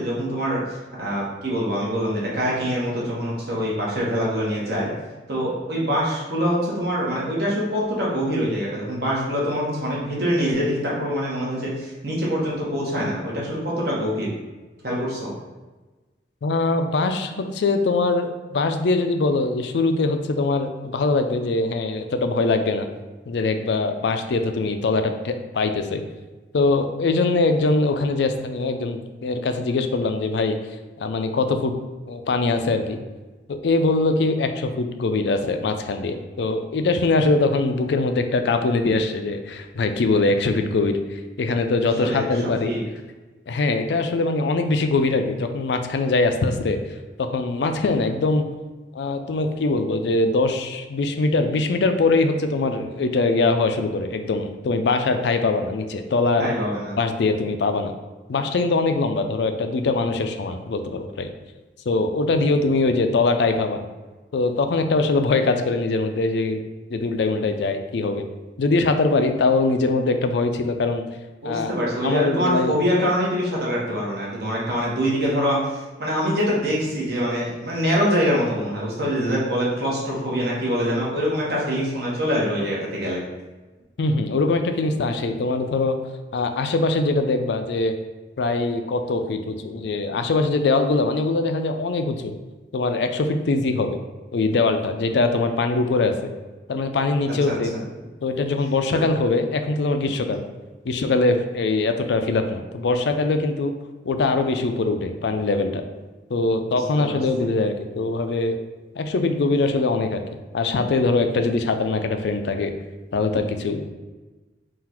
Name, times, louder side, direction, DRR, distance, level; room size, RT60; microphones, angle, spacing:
voice 1, 0.0-4.9 5.3-14.3 14.8-15.3 42.0-42.8 56.4-56.9 71.4-83.2 97.5-97.6 106.9-107.2, equal, 60° right, -5 dB, 1.3 m, -24 dB
voice 2, 16.4-22.9 23.3-26.0 26.5-30.6 31.0-31.7 32.1-33.0 33.5-42.7 43.5-46.8 47.2-48.4 48.9-56.5 57.0-57.9 58.3-61.3 61.9-63.9 64.3-66.6 66.9-68.3 68.6-71.0 71.4-71.7 72.0-72.8 84.0-86.0 86.3-87.9 88.4-92.3 92.7-94.0 94.3-96.1 96.7-97.7 98.2-100.4 100.9-103.7 104.1-105.8 106.3-108.6 108.9-110.2 110.5-112.7 113.1-113.9, left 3 dB, 70° left, 7 dB, 0.4 m, -22 dB
3.9 x 2.5 x 4.3 m, 1.2 s
head